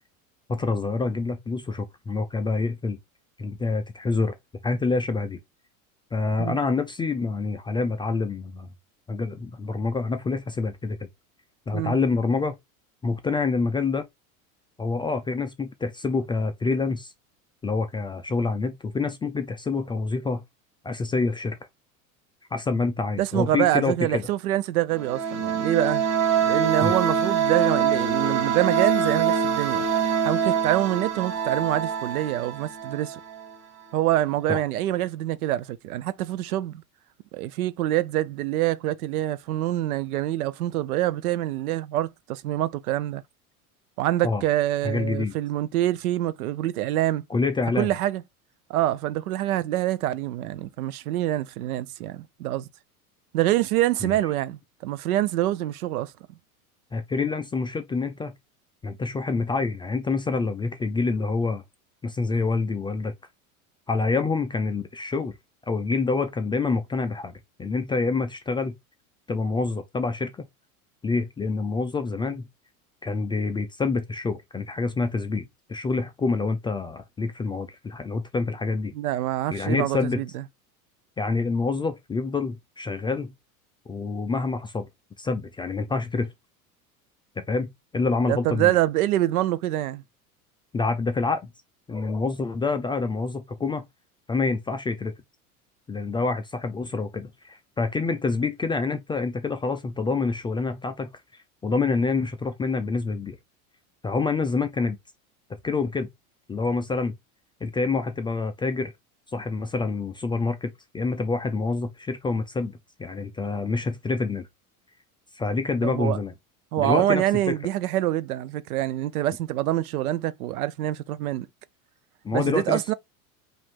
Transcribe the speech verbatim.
فترة صغيرة تجيب لك فلوس وشكرا، الموقع بقى يقفل، البتاع تتحظر، الحاجات اللي هي شبه دي. فأنا عن نفسي يعني حاليا بتعلم مجال البرمجة، أنا في كلية حاسبات كده كده. لا، مم. بتعلم برمجة. مقتنع إن المجال ده هو اه في ناس ممكن تحسبه كفريلانس، اللي هو كشغل على النت، وفي ناس ممكن تحسبه كوظيفة أساسية في شركة، حسب ما أنت ده عايز. اسمه هو في غباء على كده فكره، وفي اللي كده. يحسبه فريلانس ده غبي اصلا. يعني ليه بقى؟ لان مم. هو المفروض ده ده ده مجال زي ما في الدنيا. يعني ممكن تتعلمه من النت وممكن تتعلمه عادي في كليه او في مثلا تدرسه. هو موضوع صح. يعني اي مجال في الدنيا كده على فكره. يعني حتى فوتوشوب، في كليات زي اللي هي كليات اللي هي فنون جميله او فنون تطبيقيه بتعمل اللي هي حوار التصميمات والكلام ده. وعندك اه، مجال آه، في جديد. المونتير في مك- كليه اعلام. كلية فكل إعلام. حاجه. اه فانت كل حاجه هتلاقيها ليها تعليم يعني، فمش فريلانس فريلانس يعني، ده قصدي. ده غير الفريلانس مم. ماله يعني؟ طب ما فريلانس ده جزء من الشغل اصلا. الفريلانس مشكلته إن أنت ما أنتش واحد متعين. يعني أنت مثلا لو جيت للجيل اللي هو مثلا زي والدي ووالدك، على أيامهم كان ال- الشغل، أو الجيل دوت كان دايما مقتنع بحاجة، إن أنت يا إما تشتغل تبقى موظف تبع شركة. ليه؟ لأن الموظف زمان كان بي- بيتثبت في الشغل، كانت حاجة اسمها تثبيت الشغل الحكومة. لو أنت ليك في المواد في الح... لو أنت فاهم في الحاجات دي. لا ما اعرفش ايه يعني إيه موضوع التثبيت تثبت؟ ده. يعني الموظف يفضل شغال، ومهما حصل يتثبت، يعني ما ينفعش ترفد. أنت فاهم؟ إلا لو عمل ده غلطة طب ده كبيرة. ده ايه اللي بيضمن له كده يعني؟ ده ع- ده في العقد، إن الموظف ده ده ده موظف حكومة، فما ينفعش يترفد، لان ده واحد صاحب اسره وكده. فكلمه تثبيت كده، يعني انت انت كده خلاص، انت ضامن الشغلانه بتاعتك، وضامن ان هي مش هتروح منك بنسبه كبيره. فهم الناس زمان كانت تفكيرهم كده، اللي هو مثلا انت يا اما واحد تبقى تاجر صاحب مثلا سوبر ماركت، يا اما تبقى واحد موظف في شركه ومتثبت، يعني انت مش هتترفد منها. فدي كانت طب دماغهم هو زمان. هو عموما دلوقتي نفس يعني دي الفكره. حاجه حلوه جدا على فكره، يعني ان انت بس انت تبقى ضامن شغلانتك وعارف ان هي مش هتروح منك. ما هو بس ديت دلوقتي اصلا نفس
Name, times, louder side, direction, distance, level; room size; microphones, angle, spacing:
voice 1, 0.5-3.0 3.4-4.3 4.6-5.4 6.1-8.7 9.1-11.1 11.7-12.6 13.0-14.1 14.8-17.1 17.6-20.4 20.8-21.6 22.5-24.3 26.8-27.0 34.5-34.6 44.2-44.4 44.8-45.4 47.3-47.9 54.0-54.2 56.9-58.3 58.8-61.6 62.0-63.1 63.9-65.4 65.7-68.8 69.3-70.5 71.0-72.5 73.0-78.9 79.5-80.2 81.2-83.3 83.9-84.9 85.2-86.3 87.4-88.7 90.7-91.5 91.9-93.8 94.3-95.1 95.9-101.1 101.6-103.4 104.0-105.0 105.6-106.1 106.5-107.2 107.6-108.9 109.3-112.7 113.0-114.5 115.3-116.3 116.8-117.6 122.2-122.9, left 4 dB, 10° left, 0.3 m, -27 dB
voice 2, 23.2-26.0 26.4-29.9 30.2-33.2 33.9-36.8 37.3-43.2 44.0-47.2 47.8-48.2 48.7-52.7 53.3-56.1 78.9-80.4 88.3-90.0 115.8-116.2 116.7-121.5 122.3-122.9, right 14 dB, 75° right, 0.6 m, -25 dB
sound 1, 24.9-33.5, right 7 dB, 40° right, 1.1 m, -25 dB
4.9 x 2.6 x 3.5 m
hypercardioid pair, 90°, 44 cm